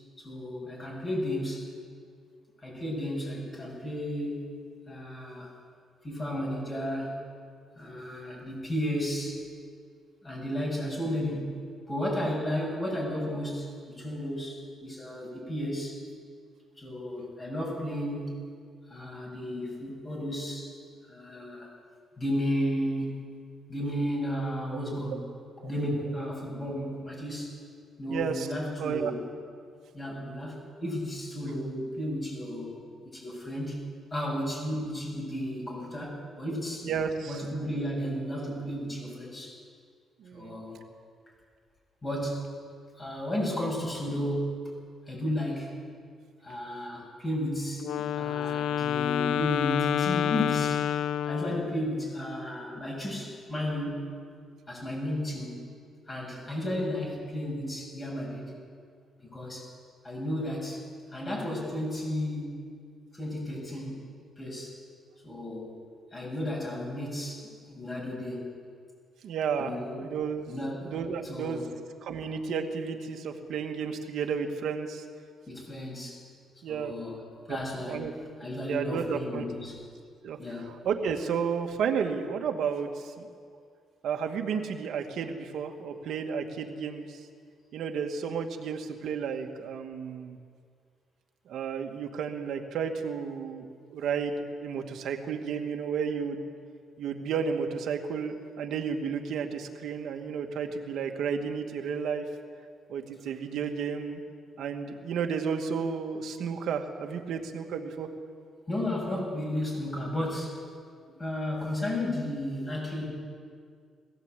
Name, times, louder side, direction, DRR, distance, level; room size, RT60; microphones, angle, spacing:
voice 1, 0.2-1.7 2.6-5.5 6.0-7.2 7.8-9.4 10.2-11.5 11.9-16.0 16.8-18.4 18.9-20.7 21.1-21.7 22.2-23.1 23.7-25.2 25.6-27.6 28.0-29.2 29.9-32.8 33.0-33.8 34.1-36.9 37.3-39.6 40.3-40.8 42.0-42.5 42.9-44.6 45.1-45.9 46.4-50.9 51.2-54.1 54.7-55.6 56.1-58.5 59.3-59.7 60.0-60.9 61.1-62.7 63.1-64.0 64.4-64.8 65.2-65.8 66.1-68.5 69.6-70.0 70.5-70.9 71.2-71.7 75.5-76.2 76.7-77.2 77.5-78.1 78.4-79.8 80.4-80.8 108.7-110.6 111.2-113.1, equal, 25° left, -3 dB, 7.7 m, -33 dB
voice 2, 28.1-28.5 28.8-29.1 36.8-37.4 40.2-40.5 69.2-70.5 70.8-71.6 72.0-75.0 76.6-76.9 77.5-77.6 77.9-78.1 78.7-79.5 80.2-83.3 84.0-87.3 87.7-90.4 91.5-96.5 97.0-102.3 102.9-104.2 104.6-108.1, right 6 dB, 75° right, 4 dB, 2.1 m, -32 dB
Wind instrument woodwind instrument, 47.8-51.9, left 9 dB, 75° left, 0.6 m, -28 dB
21.5 x 16.0 x 8.4 m, 2.1 s
cardioid pair, 90°, 0 cm